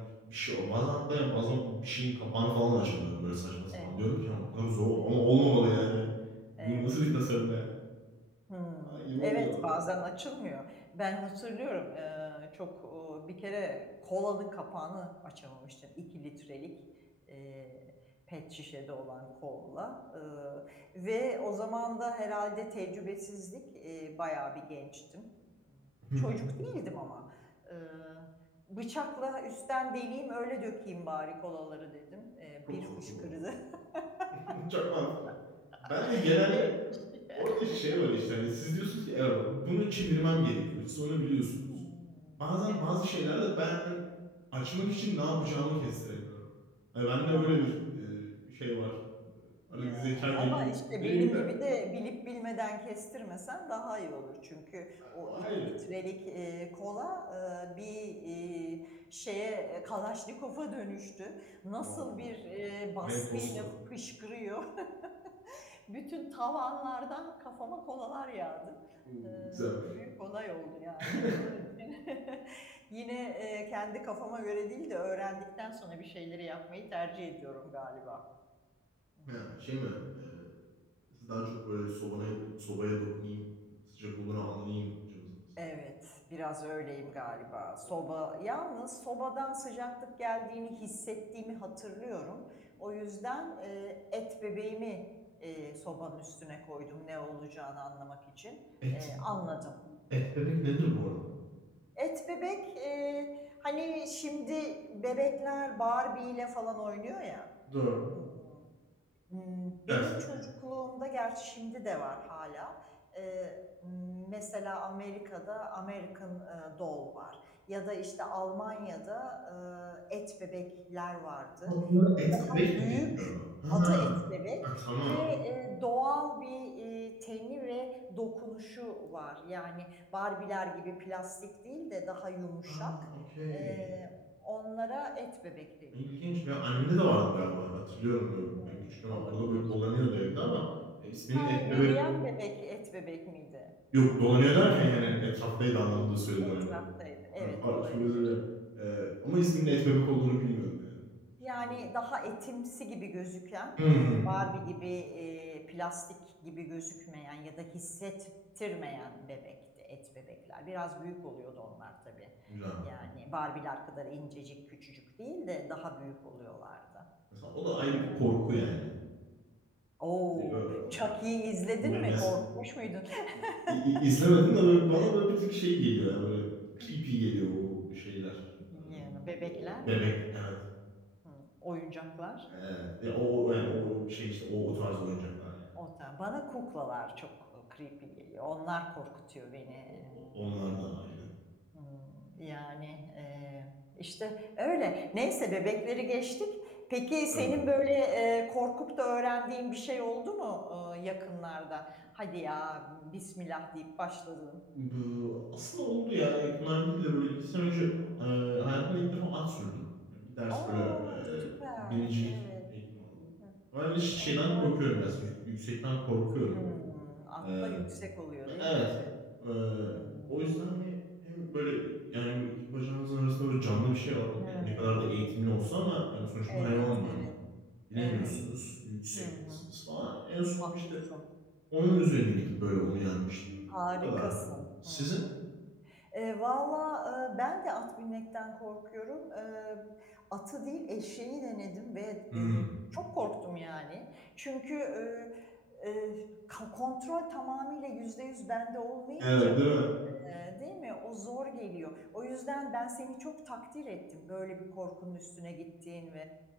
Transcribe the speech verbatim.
Bir şey olmaz atlarım. O zaman bir şeyin kapağını falan açamıyorum böyle saçma sapan. Evet. Diyorum ki, "Ya, bu kadar zor ama olmamalı yani. Bunu Evet. nasıl bir tasarım yani?" falan Hımm. gibi Evet, oluyor. bazen açılmıyor. Ben hatırlıyorum, eee, çok, uuu, bir kere kolanın kapağını açamamıştım. iki litrelik, eee, pet şişede olan kola, ııı, ve o zaman da herhâlde tecrübesizlik, eee, bayağı bir gençtim. Hı hı. Çocuk değildim ama. Iıı, bıçakla üstten deleyim, öyle dökeyim bari kolaları dedim. Eee, bir Çok mantıklı. fışkırdı. Çok mantıklı. Ben de genelde Neymiş? orada şey var işte, hani, siz diyorsunuz ki, "Evet, bunu çevirmem gerekiyor." Siz onu biliyorsunuz. Hımm. Bazen bazı Evet. şeylerde ben, hani, açmak için ne yapacağımı kestiremiyorum. Hani, bende öyle bir, Ha. eee, şey var. Arada Ya, zekâ ama gelişim işte demeyeyim benim de. gibi de bilip bilmeden kestirmesen daha iyi olur. Çünkü o iki Hayır. litrelik, eee, kola, ııı, bir, iii, şeye, eee, Kalaşnikov'a dönüştü. Nasıl bir, O! eee, baskıyla Mentosu. fışkırıyor. Bütün tavanlardan kafama kolalar yağdı. Uuu, Iıı, güzelmiş. büyük olay oldu yani. Onun için yine, eee, kendi kafama göre değil de öğrendikten sonra bir şeyleri yapmayı tercih ediyorum galiba. Hıı. He, şey mi? Eee, siz daha çok böyle sobana sobaya dokunayım, sıcak olduğunu anlayayımcı mısınız? Evet, biraz öyleyim galiba. Soba yalnız sobadan sıcaklık geldiğini hissettiğimi hatırlıyorum. O yüzden, eee, et bebeğimi, eee, sobanın üstüne koydum ne olacağını anlamak için. Et Eee, anladım. et bebek nedir bu arada? Et bebek, eee, hani, şimdi bebekler Barbie'yle falan oynuyor ya, Doğru. ımm, ımm, benim çocukluğumda gerçi şimdi de var hâlâ, eee, ımm, mesela Amerika'da American, eee, Doll var ya da, işte, Almanya'da, ııı, et bebekler vardı. Onlara et Daha bebek mi büyük, deniyor? adı Ha! et bebek Ha, ve, tamam. eee, doğal bir, iii, teni ve dokunuşu var. Yani Barbie'ler gibi plastik değil de daha yumuşak. A! Okay. Eee, onlara et bebek deniyor. İlginç. Ya, annemde de vardı galiba. Hatırlıyorum böyle ben Hımm, küçükken o arada böyle olabilir. dolanıyordu evde ama, eee, isminin Ha, et bebek yürüyen bebek et bebek miydi? Yok, dolanıyor derken yani etraftaydı anlamında söyledim hani. Etraftaydı. Ha, Evet, pardon, çok özür olabilir. dilerim. Eee, ama isminin et bebek olduğunu bilmiyordum yani. Yani daha etimsi gibi gözüken, eee, Hımm. Barbie gibi, eee, plastik gibi gözükmeyen ya da hissettirmeyen bebekti et bebekler. Biraz büyük oluyordu onlar tabii. Güzelmiş. Yani Barbie'ler kadar incecik, küçücük değil de daha büyük oluyorlardı. Mesela o da ayrı bir korku yani. O! Chucky'yi izledin mi? Korkmuş muydun? İ i izlemedim de böyle bana böyle bir tık şey geliyor ya, böyle creepy geliyor o şeyler. Yani Eee, bebekler mi? bebek, evet. Hımm, oyuncaklar? Evet. Ya, o o yani o şey işte o o tarz oyuncaklar yani. O ta bana kuklalar çok, ııı, creepy geliyor. Onlar korkutuyor beni. O o Eee onlar da ayrı. Hımm, yani, eee, işte öyle. Neyse bebekleri geçtik. Peki Tabii. senin böyle, eee, korkup da öğrendiğin bir şey oldu mu, ııı, yakınlarda? "Hadi ya, bismillah." deyip başladığın? Bu aslında oldu ya, yakınlarda değil de böyle iki sene önce, eee, hayatımda ilk defa at sürdüm. Bir ders böyle, A! eee, Süper. binicilik Evet. eğitimi aldım. Hıh. Ben öyle ş şeyden Evet. korkuyorum biraz, yük yüksekten korkuyorum. Hımm. Atla Eee, yüksek oluyor e değil mi? evet. Evet. Eee, o Hımm. yüzden, hani, hem böyle, yani, bu iki bacağınızın arasında böyle canlı bir şey var. O ne ne kadar da Hımm. eğitimli olsa ama, yani, sonuçta Evet, hayvan var. evet. Evet. Bilemiyorsunuz Hı hı. yüksektesiniz falan. En son, işte, Haklısın. onun üzerine gidip böyle onu yenmiştim. O kadar. Harikasın. Sizin? Hımm. Eee, valla, ııı, ben de at binmekten korkuyorum. Eee, atı değil eşeği denedim ve, eee, Hımm. çok korktum yani. Çünkü, ııı, eee, ka kontrol tamamıyla yüzde yüz bende Evet, olmayınca, değil mi? eee, değil mi? O zor geliyor. O yüzden ben seni çok takdir ettim böyle bir korkunun üstüne gittiğin ve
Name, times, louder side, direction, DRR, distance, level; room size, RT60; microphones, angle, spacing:
voice 1, 0.0-6.1 6.6-7.6 8.8-9.5 26.1-26.3 32.7-33.3 34.7-35.1 35.9-36.7 37.3-41.6 42.4-44.0 44.5-46.4 46.9-48.9 49.7-50.7 51.0-51.4 55.0-55.7 61.8-62.1 63.0-63.6 69.0-69.9 71.0-71.5 79.3-80.5 81.2-83.4 83.9-85.3 98.8-98.9 100.1-101.3 107.7-108.0 109.9-110.1 121.7-124.1 124.9-125.2 132.7-133.0 133.4-133.8 135.9-140.6 141.0-141.9 143.9-146.8 147.4-148.4 148.8-151.0 153.8-154.3 162.5-162.8 167.3-168.9 170.3-171.1 171.8-172.3 173.7-176.5 176.8-178.4 178.7-179.3 179.5-180.5 182.5-185.6 189.9-191.2 197.3-197.5 204.7-209.8 210.1-211.5 211.8-212.3 212.7-213.3 213.7-216.6 217.4-217.8 218.6-218.9 219.4-220.0 220.3-221.0 221.2-227.2 227.9-231.0 231.7-233.7 234.0-234.3 234.8-235.2 242.3-242.7 249.2-249.8, right 1 dB, 55° right, -4 dB, 0.6 m, -31 dB
voice 2, 3.7-4.2 4.9-5.2 6.6-7.0 8.5-16.7 17.3-17.8 18.3-25.8 26.2-28.3 28.7-33.6 33.9-34.6 35.8-36.7 37.1-37.6 41.6-42.9 43.2-43.3 47.2-47.7 49.7-65.1 65.5-68.8 69.2-78.2 79.2-79.3 85.6-95.0 95.4-98.6 98.9-100.0 102.0-107.5 108.1-108.7 109.3-121.7 122.3-123.4 123.7-132.9 133.5-134.1 134.4-136.1 138.5-139.6 141.3-143.7 144.2-144.4 146.4-148.2 151.4-156.0 156.4-158.3 158.6-167.1 168.0-168.2 170.0-173.8 176.8-177.0 178.7-180.1 181.2-182.5 183.6-183.9 185.8-190.6 191.7-204.6 210.5-212.7 213.4-213.5 214.2-214.8 216.4-219.1 219.9-220.4 224.4-225.4 226.5-227.3 227.9-228.4 229.1-229.7 230.6-230.7 231.1-231.2 233.7-235.4 235.9-242.6 242.9-246.2 246.5-249.6 250.0-256.2, equal, ahead, 2 dB, 0.3 m, -40 dB
4.5 x 3.6 x 2.6 m, 1.3 s
head